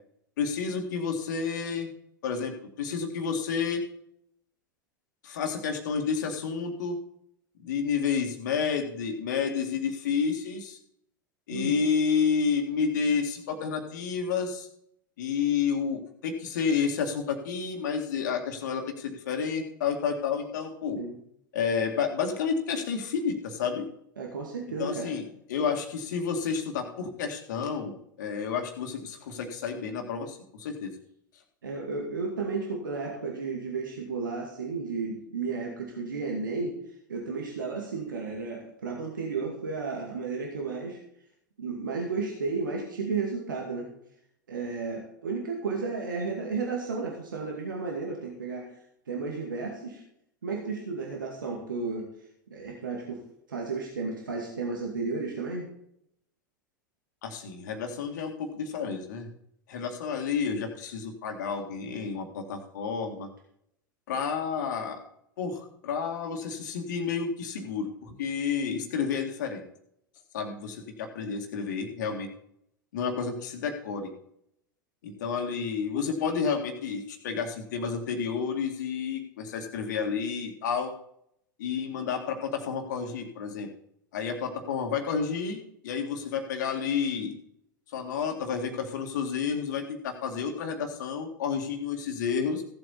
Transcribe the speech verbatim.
Preciso que você, por exemplo, preciso que você faça questões desse assunto de níveis médi, médios e difíceis Uhum. e me dê cinco alternativas e o, tem que ser esse assunto aqui, mas a questão ela tem que ser diferente, tal e tal e tal. Então, pô, Sim. é, ba- basicamente questão infinita, sabe? É, com Então, certeza, cara. assim, eu acho que se você estudar por questão, é, eu acho que você consegue sair bem na prova, sim, com certeza. É, eu, eu também, tipo, na época de, de vestibular, assim, de minha época, tipo, de Enem, eu também estudava assim, cara. Era, prova anterior foi a, a maneira que eu mais, mais gostei e mais tive resultado, né? É, a única coisa é a reda- redação, né? Funciona da mesma maneira, tem que pegar temas diversos. Como é que tu estuda a redação? Tu, é pra, tipo, fazer os temas, tu faz temas anteriores também? Assim, redação já é um pouco diferente, né? Redação ali, eu já preciso pagar alguém, uma plataforma, para para você se sentir meio que seguro, porque escrever é diferente, sabe? Você tem que aprender a escrever, realmente. Não é uma coisa que se decore. Então, ali, você pode realmente pegar assim, temas anteriores e começar a escrever ali e tal, e mandar para a plataforma corrigir, por exemplo. Aí a plataforma vai corrigir, e aí você vai pegar ali sua nota, vai ver quais foram os seus erros, vai tentar fazer outra redação, corrigindo esses erros,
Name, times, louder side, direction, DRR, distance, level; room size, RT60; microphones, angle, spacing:
voice 1, 0.4-1.9 2.2-3.8 5.2-7.0 7.6-10.8 11.5-14.7 15.2-21.0 21.5-23.9 24.8-25.2 25.5-30.9 57.2-59.3 59.7-63.3 64.1-65.0 65.4-69.6 70.3-72.3 72.9-74.1 75.0-80.9 81.6-83.7 84.1-85.6 85.8-87.3 87.9-92.6, left 6 dB, 60° left, 4 dB, 1.9 m, -30 dB
voice 2, 11.5-11.9 21.0-21.2 24.2-25.1 31.6-36.8 37.1-41.0 41.6-43.9 44.5-48.7 49.1-50.0 50.4-52.1 52.5-53.2 53.5-55.7, right 4 dB, 75° right, 0 dB, 2.3 m, -33 dB
16.0 x 7.9 x 4.2 m, 0.73 s
figure-of-eight pair, 90°, 11 cm